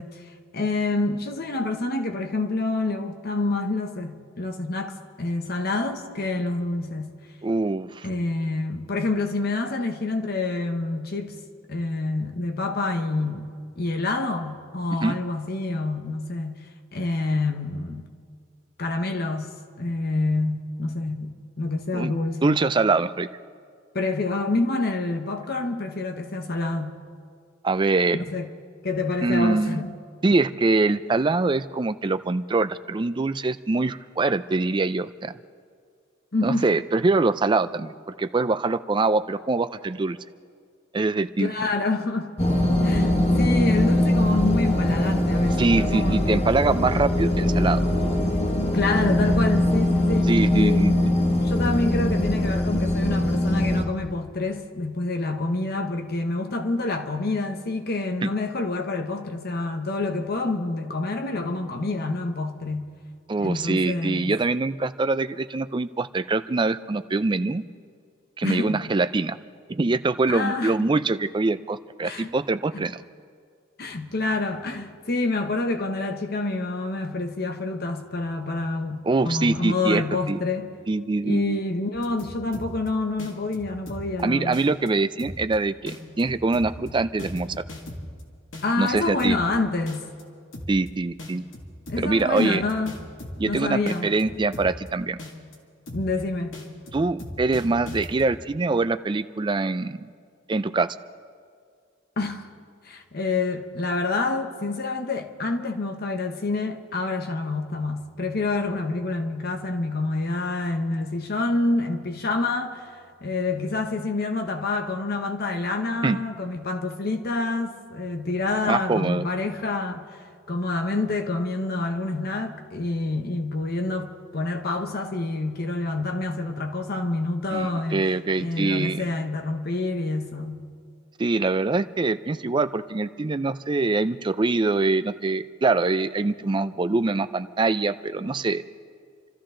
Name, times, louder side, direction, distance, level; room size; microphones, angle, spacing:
voice 1, 0.0-7.1 8.0-11.4 11.7-13.5 13.8-16.6 16.9-18.1 18.8-22.6 23.9-27.0 28.1-28.5 28.8-29.9 36.3-36.7 41.4-42.3 42.8-46.6 48.7-62.9 63.4-64.4 68.4-68.9 70.3-70.8 72.0-72.3 72.7-72.9 73.8-80.7 81.2-84.6 88.6-90.0 91.9-93.0 93.4-94.1 95.9-96.5 102.2-102.5 102.8-112.9 113.2-128.0 128.4-130.6, left 2 dB, 50° left, 1.0 m, -27 dB
voice 2, 7.4-8.1 15.0-15.2 21.9-22.1 22.4-23.3 27.6-28.2 29.2-29.8 30.2-35.3 36.4-40.2 40.9-41.5 45.6-47.9 50.3-50.9 58.2-58.3 63.3-67.6 68.4-69.4 69.7-73.0 79.1-80.4 80.9-81.6 84.2-87.5 88.8-89.4 90.7-91.4 92.0-92.6 93.4-95.2 96.9-100.1 100.5-101.0 116.0-116.2 118.7-119.3 127.5-129.1 131.2-138.6, right 3 dB, 25° right, 0.4 m, -24 dB
sound 1, 42.4-53.8, left 1 dB, 30° left, 1.2 m, -22 dB
sound 2, 81.9-82.9 83.2-84.2 84.5-84.9 85.2-85.5 85.9-88.2 88.5-89.5 89.9-90.2 90.5-90.9 91.2-93.5 93.9-94.9 95.2-95.5 95.9-96.2 96.5-98.3, left 1 dB, 80° left, 2.2 m, -38 dB
28.0 x 13.5 x 3.8 m
head